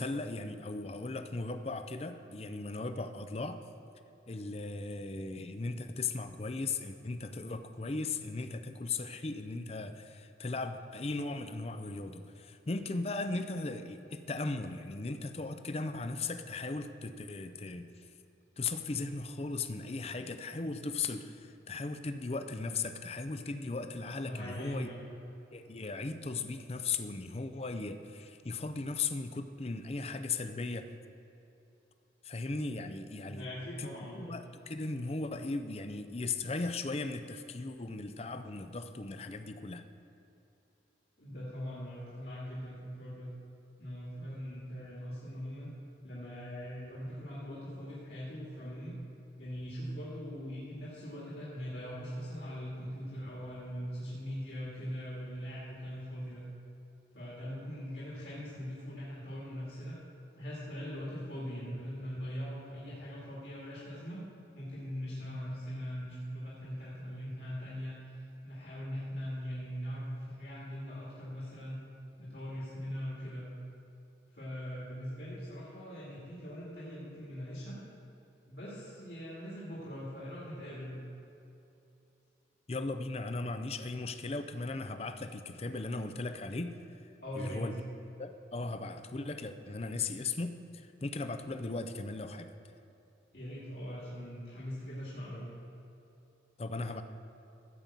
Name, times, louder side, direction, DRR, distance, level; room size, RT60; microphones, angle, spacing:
voice 1, 0.0-3.6 4.3-17.9 18.6-24.9 25.5-30.9 32.2-33.4 33.8-33.9 34.1-39.8 82.7-87.0 87.3-87.8 88.2-92.5 96.6-97.0, left 3 dB, 35° left, 9 dB, 0.5 m, -37 dB
voice 2, 24.2-25.1 33.2-34.3 41.2-43.3 43.8-45.7 46.0-48.9 49.4-56.5 57.1-60.0 60.3-64.2 64.5-71.8 72.2-73.5 74.3-77.8 78.5-81.0 87.2-87.7 93.3-95.5, equal, 60° left, -7 dB, 2.1 m, -41 dB
14.0 x 5.4 x 7.4 m, 2.8 s
head